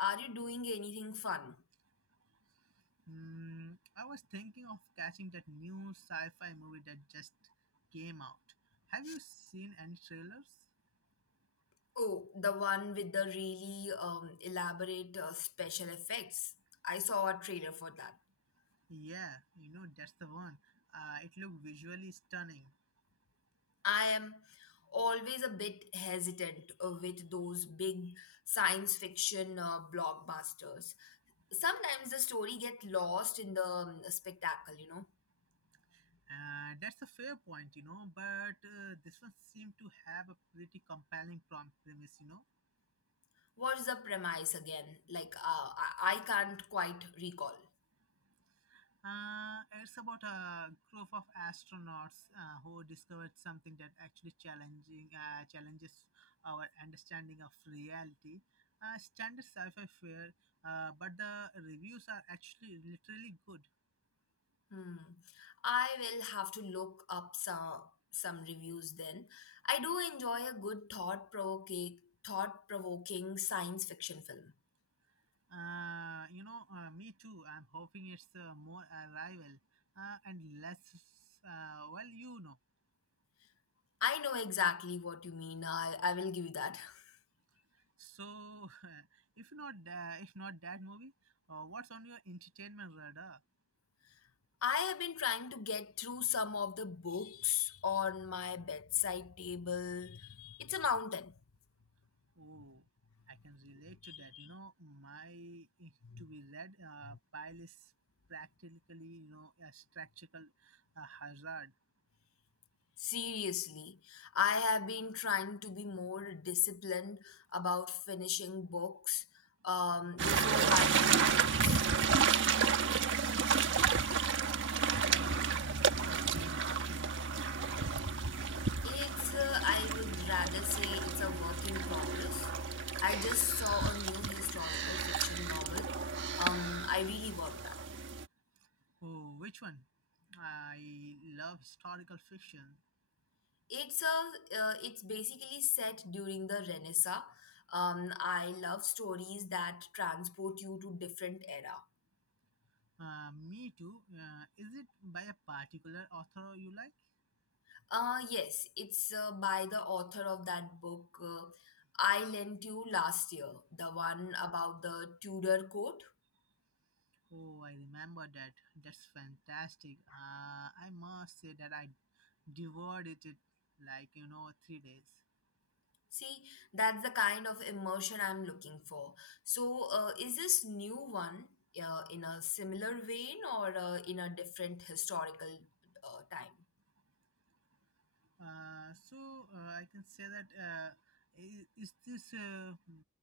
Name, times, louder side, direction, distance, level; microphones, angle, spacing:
voice 1, 0.0-1.6 12.0-16.5 16.8-18.2 23.8-31.2 31.5-35.1 43.6-47.7 64.7-74.5 84.0-87.1 94.6-101.3 104.0-104.5 106.0-106.2 107.0-107.2 113.0-119.2 119.6-121.9 128.8-136.1 136.4-137.8 143.7-151.8 157.7-166.1 176.1-181.5 181.7-185.7 186.0-186.5, left 6 dB, 70° left, 0.9 m, -37 dB
voice 2, 3.1-7.3 7.9-8.4 8.9-10.5 18.9-20.6 20.9-22.7 36.3-42.4 48.7-58.4 58.8-60.3 60.6-63.6 75.5-79.6 80.0-81.0 81.4-82.6 88.0-89.1 89.4-91.1 91.5-93.4 102.4-102.8 103.3-105.9 106.2-107.9 108.3-111.7 122.9-127.6 139.0-139.8 140.3-142.8 153.0-156.9 167.3-171.9 172.5-173.4 173.8-175.0 188.4-191.0 191.3-193.0, right 4 dB, 75° right, 6.6 m, -48 dB
sound 1, 120.2-138.3, right 6 dB, 60° right, 1.4 m, -32 dB
head